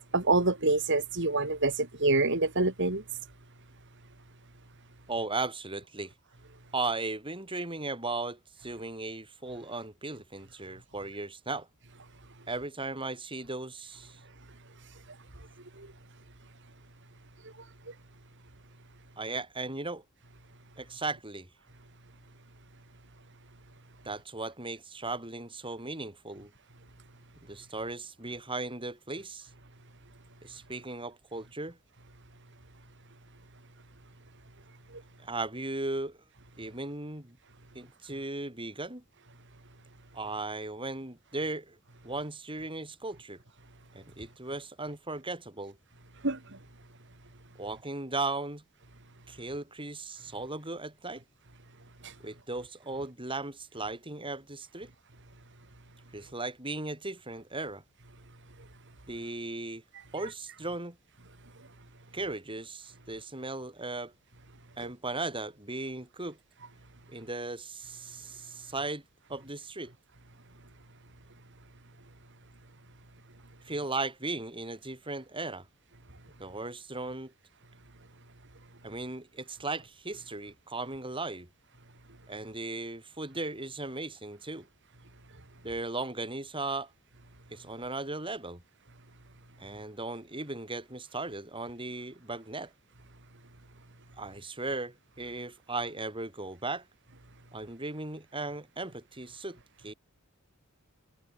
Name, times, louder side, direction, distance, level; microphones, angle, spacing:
voice 1, 0.1-3.0 46.2-46.4, right 2 dB, 55° right, 3.6 m, -26 dB
voice 2, 5.1-6.1 6.7-11.7 12.5-14.2 19.2-20.0 20.8-21.5 24.0-26.5 27.4-29.5 30.4-31.8 35.2-36.2 36.6-37.4 37.7-39.0 40.1-41.8 42.0-43.4 43.9-45.8 47.6-48.6 49.3-51.2 52.2-54.9 56.1-57.8 59.1-59.8 60.1-61.0 62.1-64.1 64.8-66.4 67.1-69.0 69.3-69.9 73.6-75.7 76.4-77.3 78.8-81.5 82.3-84.7 85.6-86.9 87.5-88.6 89.6-92.7 94.2-96.8 97.5-99.9, right 2 dB, 25° right, 7.9 m, -37 dB
head